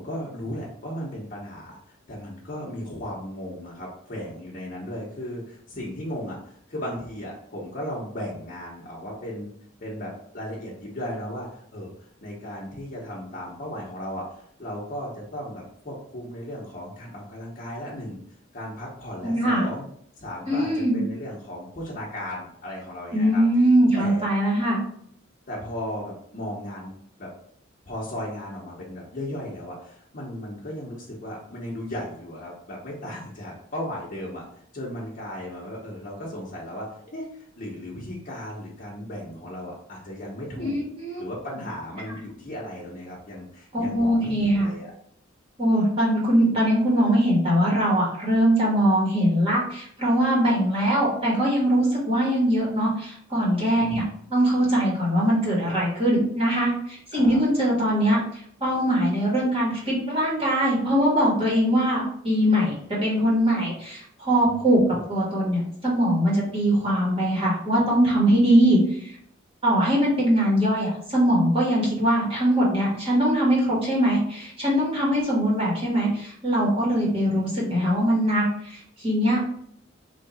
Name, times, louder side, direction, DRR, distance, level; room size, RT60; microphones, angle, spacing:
voice 1, 0.0-9.5 9.8-18.2 18.5-19.9 20.2-23.4 23.9-24.3 25.5-27.3 27.9-40.8 41.2-44.9 53.8-54.1 57.1-57.4 64.4-64.7, equal, 40° left, -6 dB, 0.9 m, -36 dB
voice 2, 19.2-19.7 20.5-21.0 23.1-24.8 40.5-41.2 43.7-44.7 45.6-54.0 54.3-58.2 58.6-62.8 63.0-64.8 65.1-69.1 69.6-79.5, equal, 30° right, -6 dB, 1.6 m, -22 dB
3.1 x 2.8 x 4.1 m, 0.65 s
head